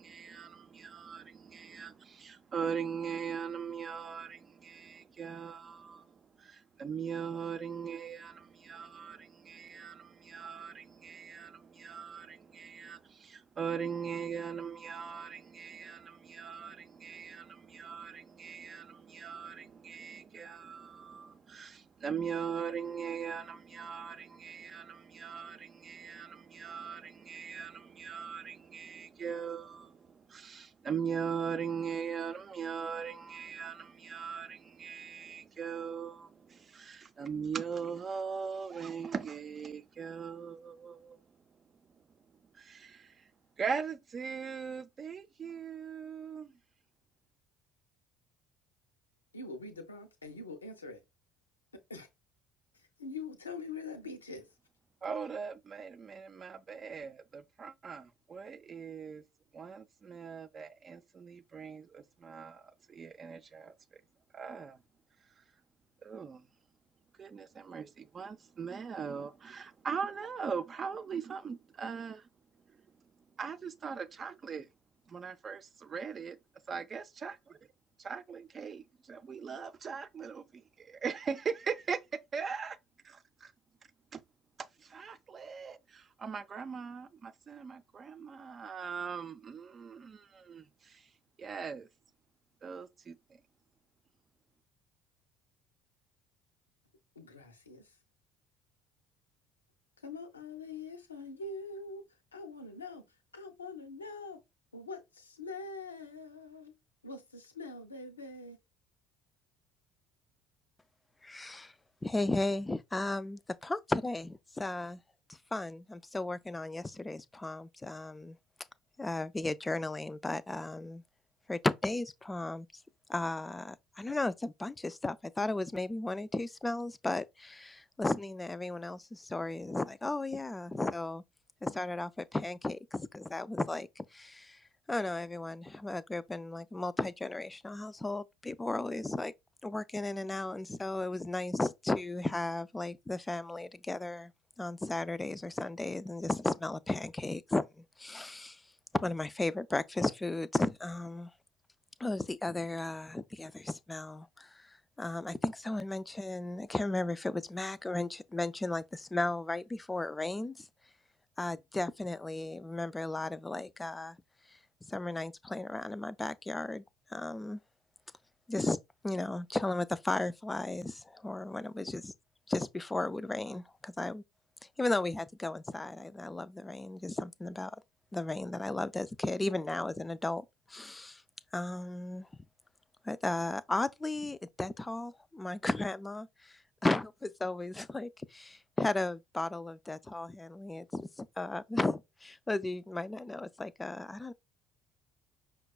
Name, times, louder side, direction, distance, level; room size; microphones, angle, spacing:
voice 1, 0.0-41.2 42.5-43.3 43.6-46.6 55.0-59.2 59.5-63.8 64.3-64.8 66.0-66.5 67.2-72.3 72.7-72.8 73.4-74.7 75.1-76.4 76.7-77.6 78.0-82.0 82.3-82.8 83.0-83.5 84.1-84.2 84.6-91.1 91.4-91.9 92.6-93.4, right 6 dB, 35° right, 0.5 m, -40 dB
voice 2, 49.3-51.0 51.9-52.1 53.0-54.5 97.2-97.9 100.0-103.0 103.3-104.4 104.7-106.7 107.0-108.6, left 3 dB, 85° left, 0.6 m, -44 dB
voice 3, 111.2-111.7 112.0-115.0 115.5-118.4 119.0-121.0 121.5-122.7 123.1-131.2 131.6-134.6 134.9-139.3 139.6-144.3 144.6-148.6 149.0-151.3 152.0-160.7 161.4-164.2 164.9-166.8 167.1-167.6 168.5-168.8 169.0-172.1 172.5-174.2 174.8-177.8 178.1-181.2 181.5-182.3 183.0-194.3, left 2 dB, 15° left, 0.3 m, -35 dB
5.7 x 2.2 x 2.3 m
figure-of-eight pair, 55°, 0 cm